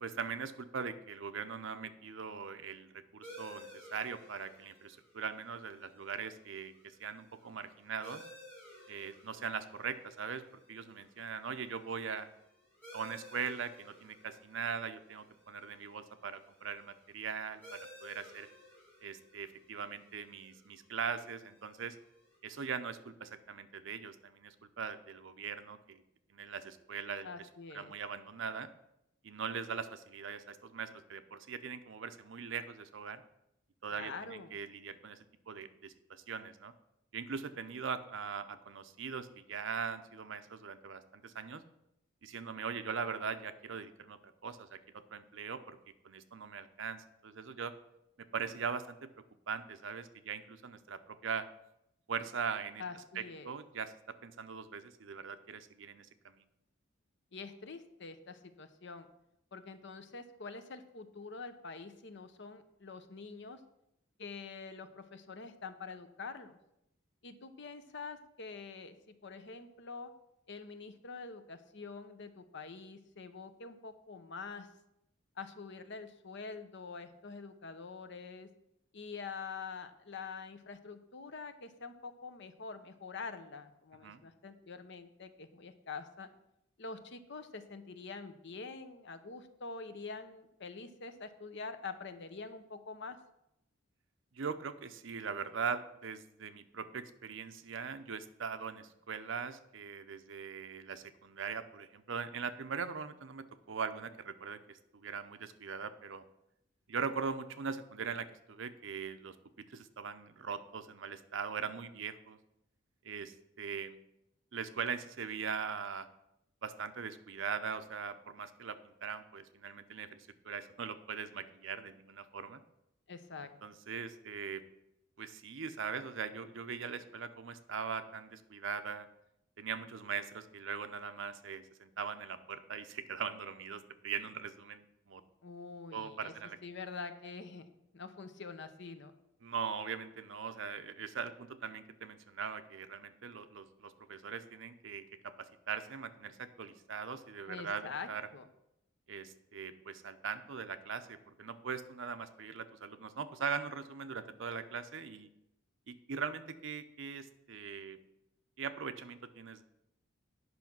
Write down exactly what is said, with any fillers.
Pues también es culpa de que el gobierno no ha metido el recurso necesario para que la infraestructura, al menos de los lugares que que sean un poco marginados, eh, no sean las correctas, ¿sabes? Porque ellos me mencionan: "Oye, yo voy a a una escuela que no tiene casi nada, yo tengo que poner de mi bolsa para comprar el material, para poder hacer, este, efectivamente mis mis clases". Entonces, eso ya no es culpa exactamente de ellos, también es culpa del gobierno que que tiene las escuelas, la Así infraestructura muy es. abandonada y no les da las facilidades a estos maestros que de por sí ya tienen que moverse muy lejos de su hogar y todavía tienen Claro. que lidiar con ese tipo de de situaciones, ¿no? Yo incluso he tenido a a a conocidos que ya han sido maestros durante bastantes años diciéndome: "Oye, yo la verdad ya quiero dedicarme a otra cosa, o sea, quiero otro empleo porque con esto no me alcanza". Entonces, eso yo me parece ya bastante preocupante, ¿sabes? Que ya incluso nuestra propia fuerza en este Así es. aspecto ya se está pensando dos veces si de verdad quiere seguir en ese camino. Y es triste esta situación, porque entonces, ¿cuál es el futuro del país si no son los niños que los profesores están para educarlos? ¿Y tú piensas que si, por ejemplo, el ministro de Educación de tu país se evoque un poco más a subirle el sueldo a estos educadores y a la infraestructura que sea un poco mejor, mejorarla, como Ujú. mencionaste anteriormente, que es muy escasa, los chicos se sentirían bien, a gusto, irían felices a estudiar, aprenderían un poco más? Yo creo que sí, la verdad, desde mi propia experiencia, yo he estado en escuelas que desde la secundaria, por ejemplo, en en la primaria normalmente no me tocó alguna que recuerde que estuviera muy descuidada, pero yo recuerdo mucho una secundaria en la que estuve que los pupitres estaban rotos, en mal estado, eran muy viejos. Este, la escuela en sí se veía bastante descuidada, o sea, por más que la pintaran, pues finalmente la infraestructura eso no lo puedes maquillar de ninguna forma. Exacto. Entonces, eh, pues sí, ¿sabes? O sea, yo yo veía la escuela cómo estaba tan descuidada, tenía muchos maestros que luego nada más, eh, se sentaban en la puerta y se quedaban dormidos, te pedían un resumen como todo Uy, para hacer eso la sí, lectura. verdad que no funciona así, ¿no? No, obviamente no, o sea, e es al punto también que te mencionaba, que realmente los los los profesores tienen que que capacitarse, mantenerse actualizados y de verdad Exacto. estar, este, pues, al tanto de la clase, porque no puedes tú nada más pedirle a tus alumnos: "No, pues hagan un resumen durante toda la clase", y y y realmente qué qué, este, qué aprovechamiento tienes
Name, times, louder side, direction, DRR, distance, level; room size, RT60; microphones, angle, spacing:
voice 1, 0.0-6.7 7.0-8.2 8.9-10.4 10.7-12.3 12.9-18.5 19.0-22.0 22.4-26.0 26.3-27.3 27.7-28.7 29.2-33.2 33.8-35.2 35.5-36.7 37.1-41.6 42.2-44.8 45.1-45.8 46.0-47.7 48.2-49.0 49.5-51.5 52.1-52.8 53.2-53.9 54.2-56.4 84.0-84.2 94.3-106.2 106.9-109.4 109.7-112.4 113.0-114.0 114.5-116.1 116.6-122.6 123.6-124.6 125.2-129.1 129.6-135.2 135.9-136.6 139.4-148.3 149.1-155.3 155.9-158.0 158.6-159.6, right 6 dB, 70° right, 11 dB, 0.7 m, -41 dB
sound 1, 3.2-22.4, equal, 10° left, 4.2 m, -56 dB
voice 2, 27.2-27.9 33.9-34.5 52.8-53.5 57.3-59.1 59.5-63.6 64.2-66.6 67.2-70.1 70.5-74.7 75.4-78.5 78.9-86.3 86.8-93.2 123.1-123.8 135.4-136.3 136.6-137.7 137.9-139.1 147.5-148.5, left 4 dB, 65° left, 10 dB, 0.8 m, -46 dB
9.6 x 5.7 x 6.0 m, 0.83 s
head